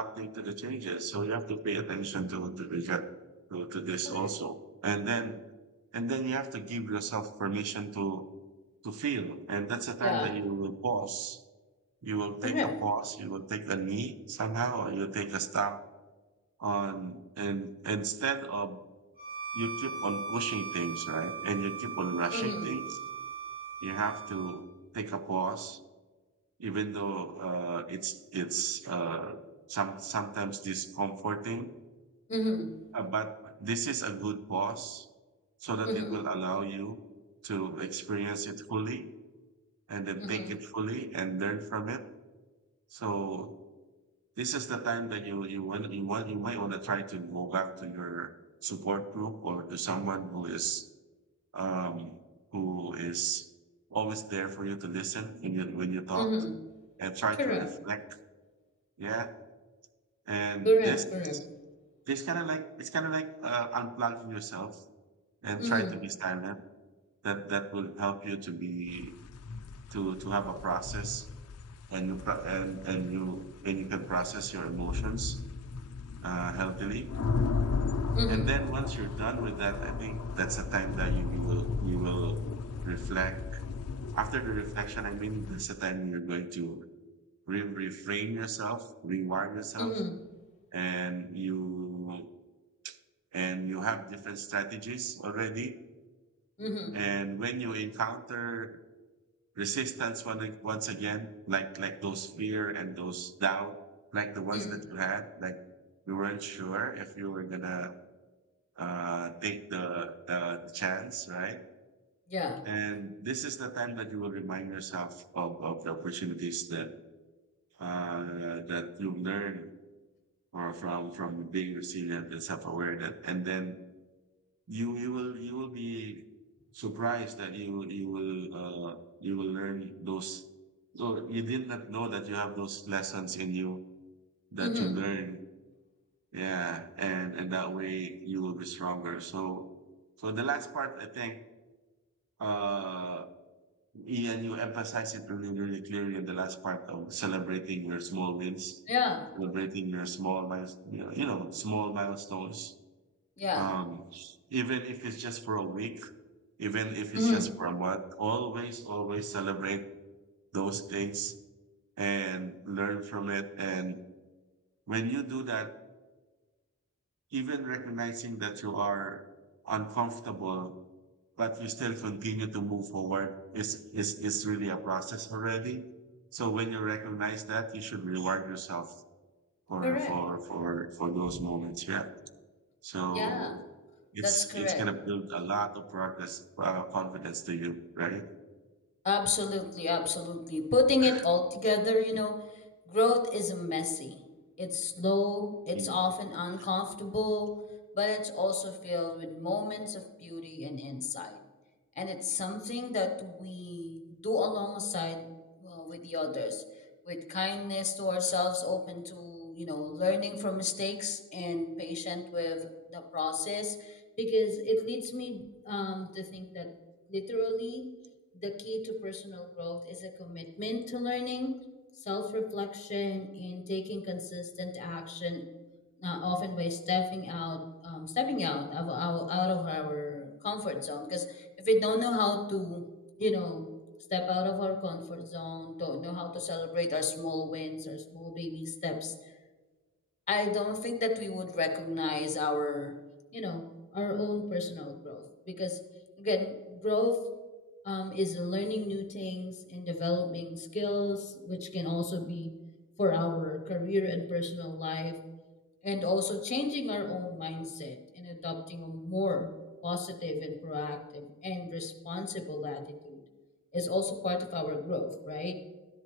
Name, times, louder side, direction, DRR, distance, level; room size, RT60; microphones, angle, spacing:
voice 1, 0.0-3.1 3.5-5.5 5.9-8.3 8.8-11.4 12.0-15.8 16.6-18.8 19.5-22.8 23.8-24.7 24.9-25.8 26.6-29.4 29.7-31.7 32.9-35.1 35.6-37.0 37.4-39.1 39.9-42.1 42.9-43.5 44.4-48.3 48.6-50.9 51.5-52.2 52.5-53.5 53.9-56.3 57.0-58.0 59.0-59.3 60.3-61.0 62.1-64.8 65.4-66.6 67.2-69.1 69.9-71.3 71.9-75.4 76.2-77.1 78.3-82.4 82.8-83.6 84.1-86.8 87.5-90.0 90.7-92.3 92.8-93.0 93.3-95.8 96.9-98.8 99.6-103.8 104.1-105.6 106.1-108.0 108.8-111.6 112.6-116.9 117.8-119.7 120.5-123.8 124.7-126.2 126.7-130.4 130.9-133.8 134.5-135.4 136.3-139.7 140.2-141.4 142.4-143.3 143.9-148.8 149.4-152.7 153.5-156.1 156.6-159.9 160.5-161.3 162.0-164.0 164.9-165.7 167.3-169.2 169.6-170.7 171.4-175.9 176.3-178.9 179.7-182.1 182.8-183.6 184.1-188.3 191.0-191.2 195.7-196.0, right 5 dB, 85° right, 13 dB, 0.6 m, -34 dB
voice 2, 12.4-12.8 22.3-22.7 32.3-32.7 35.8-36.2 40.2-40.5 56.1-56.6 57.4-57.7 60.6-61.4 65.6-65.9 78.1-78.5 89.8-90.2 96.6-97.0 104.5-104.8 112.3-112.6 134.6-135.0 148.9-149.3 153.4-153.7 157.1-157.4 179.8-180.2 183.1-183.5 184.2-184.9 189.0-192.5 192.9-194.2 194.6-197.6 197.9-201.4 202.0-205.3 205.6-206.6 207.1-216.7 217.1-218.0 218.4-221.7 222.0-225.5 226.0-232.9 233.2-233.7 234.1-239.1 240.3-243.0 243.3-243.6 243.9-245.8 246.2-247.2 247.8-252.5 253.0-255.2 255.8-259.5 259.8-263.2 263.7-265.5, left 2 dB, 30° left, 6 dB, 0.8 m, -32 dB
Bowed string instrument, 19.2-24.6, right 6 dB, 45° right, 3.7 m, -39 dB
sound 1, 68.9-85.7, left 4 dB, 80° left, 0.5 m, -35 dB
12.5 x 10.5 x 3.1 m, 1.3 s
head